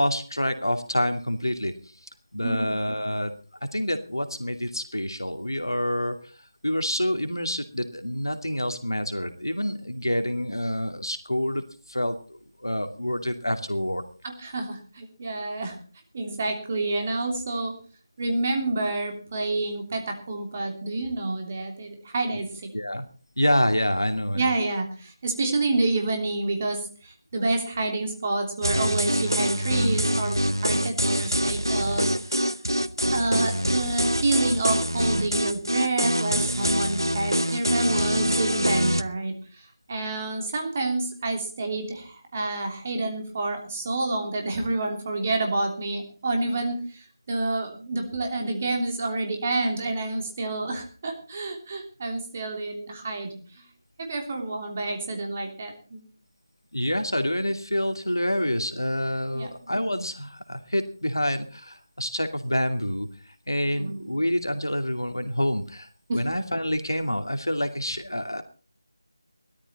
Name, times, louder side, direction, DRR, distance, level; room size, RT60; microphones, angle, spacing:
voice 1, 0.0-1.7 2.3-3.3 3.6-6.2 6.6-14.0 22.7-23.1 23.4-24.5 56.7-63.1 63.5-65.9 66.1-68.4, equal, 75° left, 7 dB, 2.5 m, -27 dB
voice 2, 2.4-2.7 14.2-15.8 16.1-17.7 18.2-22.5 24.3-30.4 30.6-32.5 33.1-53.6 54.0-56.0 59.3-59.5 63.7-64.0 66.1-66.2, right 2 dB, 25° right, 3 dB, 3.1 m, -28 dB
sound 1, 28.6-39.0, equal, 85° right, 1.0 m, -25 dB
18.0 x 13.0 x 4.2 m, 0.39 s
figure-of-eight pair, 165°, 2 cm